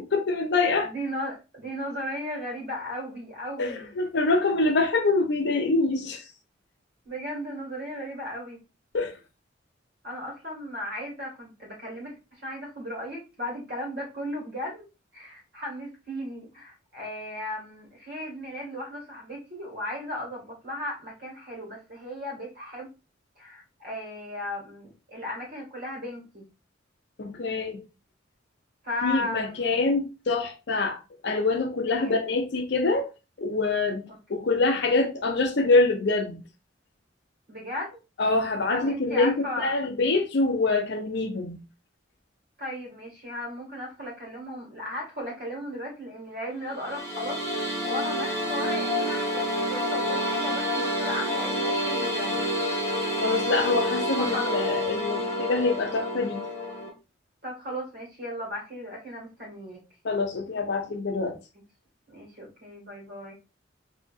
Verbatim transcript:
كنت متضايقة. دينو دي نظرية غريبة أوي أوي. الرقم اللي بحبه ما بيضايقنيش. بجد نظرية غريبة أوي. أنا أصلا عايزة كنت بكلمك عشان عايزة أخد رأيك بعد الكلام ده كله بجد. حمستيني. آم، في عيد ميلاد لواحدة صاحبتي وعايزة أظبط لها مكان حلو، بس هي بتحب آم، الأماكن اللي كلها بنتي. اوكي، ف في مكان تحفة ألوانه كلها بناتي كده و... وكلها حاجات I'm just a girl بجد. بجد اه هبعتلك انتي اللينك بتاع عارفة. البيج وكلميهم. طيب ماشي، ها ممكن ادخل اكلمهم. لا، هدخل اكلمهم دلوقتي لان العيد ميلاد قرب خلاص، وانا محتاره يا اما خلاص لا، هو حاسة ان ال- الوقت كده هيبقى تحفة ليكي. طب خلاص ماشي، يلا ابعتيلي دلوقتي انا مستنياك. خلاص اوكي، هبعتلك دلوقتي. ماشي ماشي، اوكي، باي باي.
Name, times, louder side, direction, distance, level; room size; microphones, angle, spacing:
voice 1, 0.0-0.9 3.6-6.2 8.9-9.1 27.2-27.8 29.0-33.1 33.4-36.4 38.2-41.6 53.2-56.4 60.0-61.4, left 3 dB, 60° left, 0.6 m, -25 dB
voice 2, 0.8-3.9 7.0-8.6 10.0-14.9 15.1-22.9 23.4-26.5 28.8-29.9 31.9-32.2 37.5-38.0 38.7-39.7 42.6-52.4 54.2-54.6 57.4-59.8 62.1-63.3, left 1 dB, 55° right, 1.9 m, -36 dB
sound 1, 46.7-56.9, equal, 15° left, 1.1 m, -28 dB
3.8 x 2.8 x 2.5 m
head